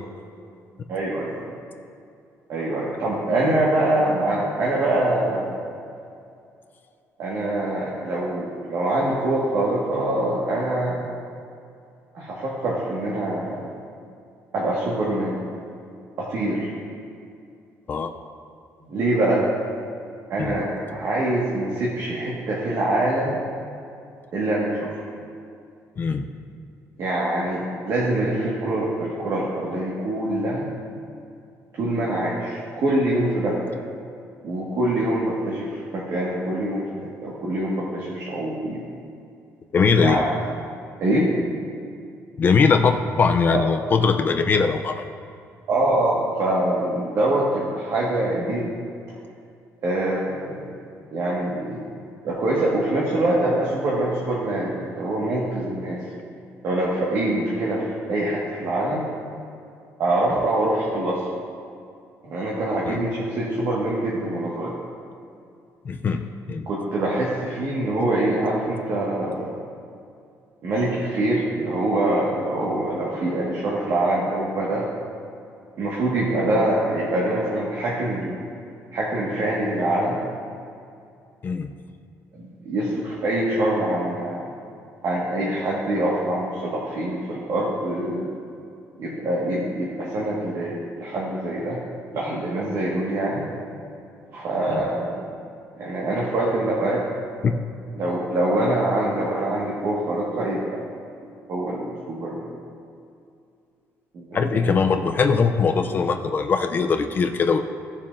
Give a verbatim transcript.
ايوه ايوه. طب انا بقى انا بقى انا لو لو عندي قوة خارقة، انا هفكر في ان انا ابقى سوبرمان، اطير. اه. ليه بقى؟ انا عايز ما اسيبش حتة في العالم الا لما اشوفها. امم. يعني لازم الف الكرة الكرة الارضية كلها طول ما انا عايش، كل يوم في بلد، وكل يوم بكتشف مكان، وكل يوم في حتة، وكل يوم بكتشف شعوب جديدة. جميلة دي. يعني ايه. جميلة طبعا، يعني اه القدرة تبقى جميلة لو عمل. اه فدوت تبقى حاجة دي، آه يعني تبقى كويسة، وفي نفس الوقت ابقى سوبرمان سوبرمان اللي هو منقذ الناس. لو لو في اي مشكلة في اي حتة في العالم، اعرف اه واروح اخلصها. يعني انا كان عاجبني شخصية سوبرمان جدا وانا صغير. كنت بحس فيه ان هو ايه، عارف انت، ملك الخير، اللي هو لو لو في اي شر في العالم او بلد، المفروض يبقى ده يبقى ده مثلا الحاكم الحاكم الفعلي للعالم، يصرف اي شر عن عن اي حد يقف مع المستضعفين في الارض. يبقى يبقى, يبقى سند ل- لحد زي ده، لح- لناس زي دول يعني. ف يعني انا في وقت من الاوقات، لو لو انا عندي لو انا عندي قوة خارقة، يبقى هو السوبرمان. عارف ايه كمان برضو حلو قوي في موضوع السوبر ماركت، الواحد يقدر يطير كده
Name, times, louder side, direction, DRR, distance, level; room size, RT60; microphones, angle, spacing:
voice 1, 0.9-1.5 2.5-5.6 7.2-11.0 12.1-13.6 14.5-15.4 16.2-16.7 18.9-19.5 20.3-23.4 24.3-25.0 27.0-30.7 31.7-33.6 34.4-38.8 40.0-40.5 41.0-41.3 43.5-43.6 45.7-48.7 49.8-50.7 51.1-51.9 52.2-56.0 56.6-59.0 60.0-61.3 62.2-64.7 66.7-69.5 70.6-74.9 75.8-78.4 78.9-80.2 82.7-84.5 85.0-88.3 89.0-91.8 92.1-93.4 94.3-95.2 95.8-97.0 98.0-100.6 101.5-102.5 104.1-104.5 104.8-104.9, right 1 dB, 55° right, -5 dB, 1.6 m, -24 dB
voice 2, 26.0-26.3 39.7-40.2 42.4-45.0 62.9-63.0 65.9-66.2 66.5-66.7 81.4-81.7 94.7-94.8 97.4-97.5 104.3-107.6, left 5 dB, 35° left, 6 dB, 0.4 m, -21 dB
16.0 x 7.2 x 2.6 m, 2.4 s
cardioid pair, 155°, 6 cm